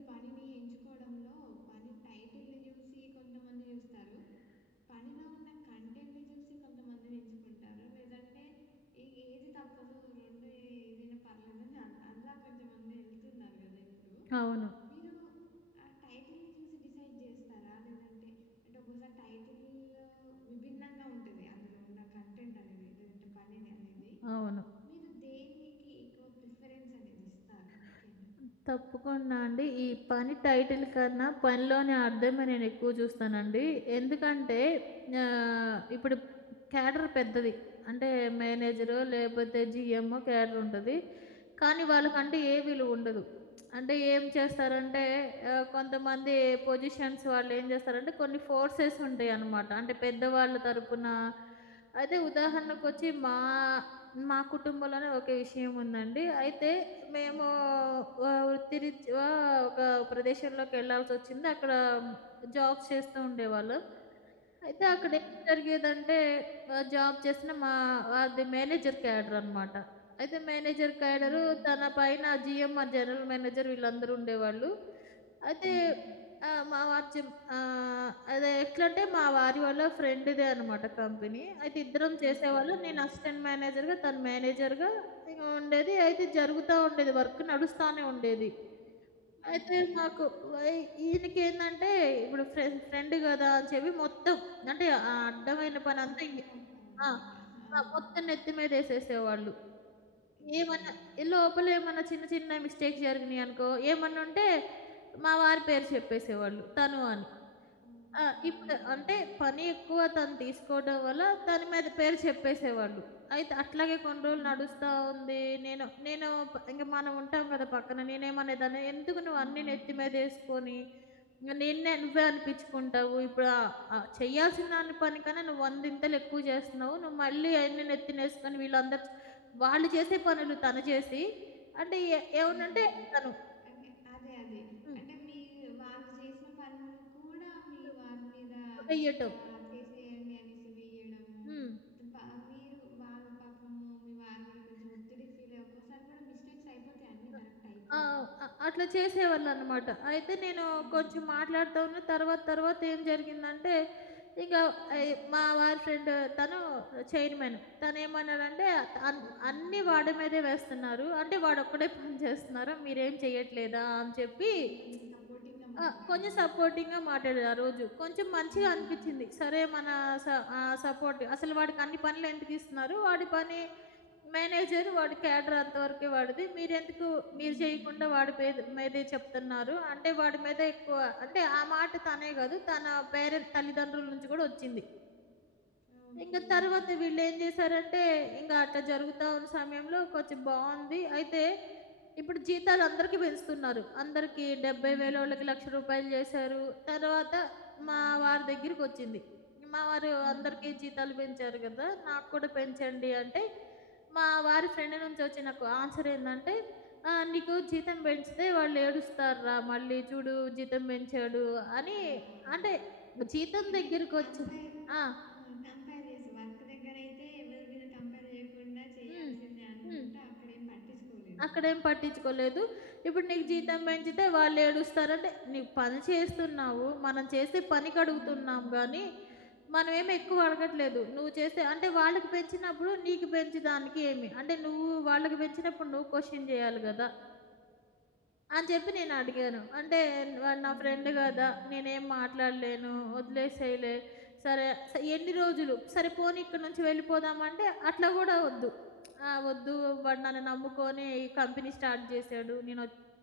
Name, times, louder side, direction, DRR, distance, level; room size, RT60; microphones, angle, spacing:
voice 1, 0.0-4.2 4.9-8.5 8.9-14.2 14.9-15.3 15.7-18.3 18.6-24.2 24.8-28.3 41.9-42.3 52.4-52.9 57.2-57.8 64.8-65.4 71.1-71.7 75.6-76.0 82.1-83.2 89.5-90.1 96.1-98.1 100.4-101.0 107.8-108.1 108.4-109.2 114.2-114.6 119.3-119.9 132.4-133.0 133.6-134.6 134.9-138.9 139.2-141.5 141.9-148.1 150.6-151.2 154.7-155.2 159.0-159.9 164.5-166.5 168.5-169.0 177.3-178.0 185.9-186.9 194.8-195.2 197.8-198.4 200.2-200.6 211.9-212.7 213.7-213.9 214.1-214.8 215.3-221.5 223.3-224.0 228.1-229.0 229.4-229.5 229.8-230.3 240.6-241.6 242.7-243.3, left 1 dB, 40° left, 3 dB, 4.0 m, -51 dB
voice 2, 14.3-14.7 24.2-24.6 28.4-34.8 35.1-36.2 36.7-37.6 37.8-43.3 43.7-51.3 51.6-53.9 54.1-62.2 62.4-63.8 64.6-65.2 65.5-69.9 70.2-74.8 75.0-75.1 75.4-75.9 76.4-88.5 89.4-96.4 97.0-97.2 97.7-99.5 100.4-104.6 105.1-107.3 108.1-113.0 113.3-120.9 121.4-131.3 131.7-133.3 134.9-135.0 137.8-137.9 138.9-139.3 141.5-141.8 147.9-164.7 165.8-173.7 174.2-184.8 186.2-191.6 192.2-197.5 197.8-199.2 199.6-203.5 204.1-206.6 207.0-212.8 213.2-214.3 214.9-215.1 219.1-219.3 219.8-220.1 221.4-229.1 229.7-237.1 238.5-248.7 249.2-252.9, left 4 dB, 55° left, 13 dB, 0.5 m, -32 dB
29.0 x 16.5 x 8.9 m, 2.3 s
head